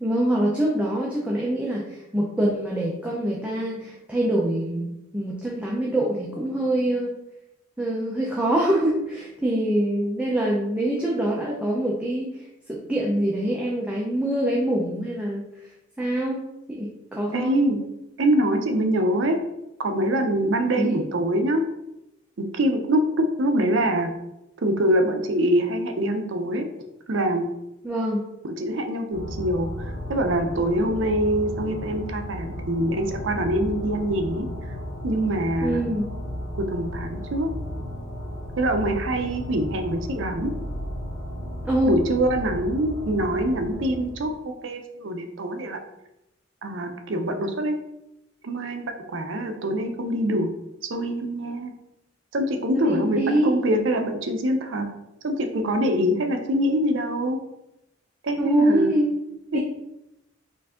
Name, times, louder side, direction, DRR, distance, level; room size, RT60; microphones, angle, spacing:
voice 1, 0.0-7.1 7.8-12.3 12.7-15.5 16.0-16.4 16.7-17.9 20.7-21.0 27.8-28.2 35.6-36.1 41.6-41.9 52.7-53.6 58.4-59.1 59.5-59.6, right 1 dB, 5° right, -4 dB, 0.5 m, -24 dB
voice 2, 17.3-17.8 18.2-19.4 19.8-21.6 22.4-24.1 24.6-26.7 27.1-27.5 28.4-34.5 35.0-35.9 36.6-37.5 38.6-40.5 41.9-45.8 46.6-47.8 48.4-50.5 50.9-51.7 52.3-54.9 55.2-57.4 58.2-58.9 59.5-59.6, right 1 dB, 65° right, 6 dB, 0.5 m, -24 dB
sound 1, 29.1-44.3, equal, 60° left, 1.4 m, -34 dB
4.6 x 2.6 x 3.6 m, 0.88 s
head